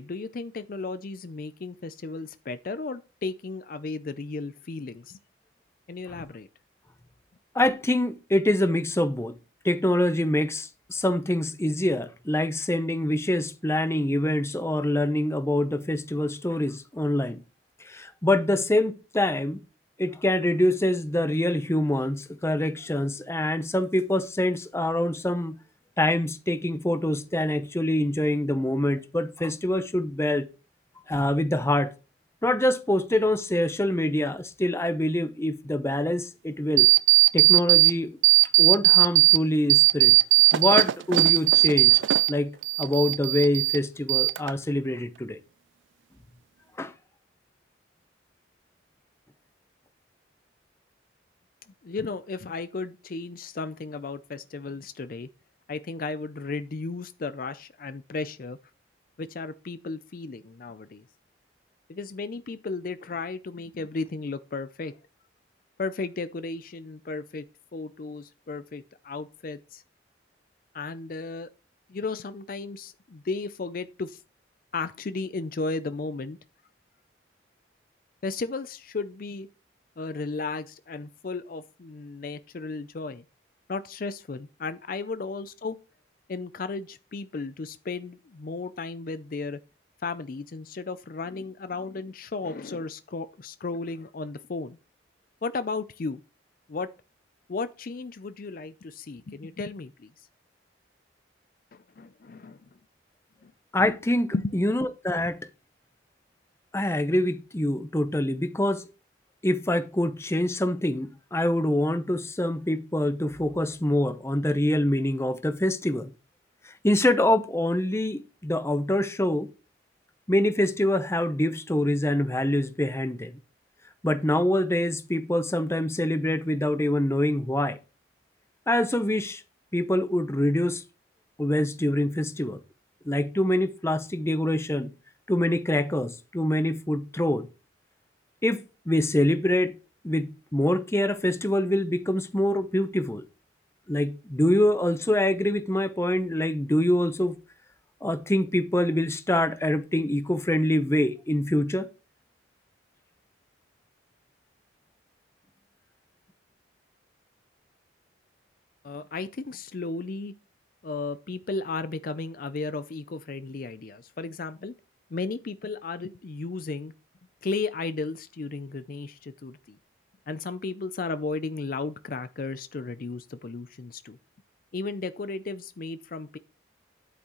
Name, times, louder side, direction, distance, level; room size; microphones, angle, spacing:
voice 1, 0.0-5.2 5.9-6.5 51.8-55.3 55.7-58.6 59.2-61.0 61.9-65.0 65.8-67.5 67.7-69.8 70.7-71.5 71.9-74.2 74.7-76.4 78.2-79.5 80.0-83.2 83.7-85.8 86.3-89.6 90.0-94.8 95.4-96.2 96.7-96.9 97.5-100.1 101.7-102.6 103.4-103.5 104.3-104.5 158.8-160.3 160.8-164.7 165.1-166.9 167.4-169.8 170.3-174.2 174.7-176.4, left 3 dB, 50° left, 0.4 m, -34 dB
voice 2, 7.5-9.3 9.6-17.4 17.8-19.6 20.0-25.6 26.0-30.5 31.1-31.9 32.4-36.9 37.3-38.2 38.6-40.2 40.5-42.0 42.3-45.4 46.8-46.9 103.7-105.5 106.7-108.9 109.4-116.1 116.6-119.5 120.3-123.3 124.0-127.8 128.7-129.4 129.7-130.8 131.4-132.6 133.1-134.9 135.3-137.5 138.4-139.7 140.0-143.2 143.9-147.3 148.0-151.9, left 1 dB, 15° left, 0.7 m, -25 dB
sound 1, 36.8-37.9 38.2-39.4 39.7-42.3 42.6-43.8 44.1-44.7, right 21 dB, 75° right, 0.3 m, -18 dB
9.7 x 8.4 x 3.0 m
head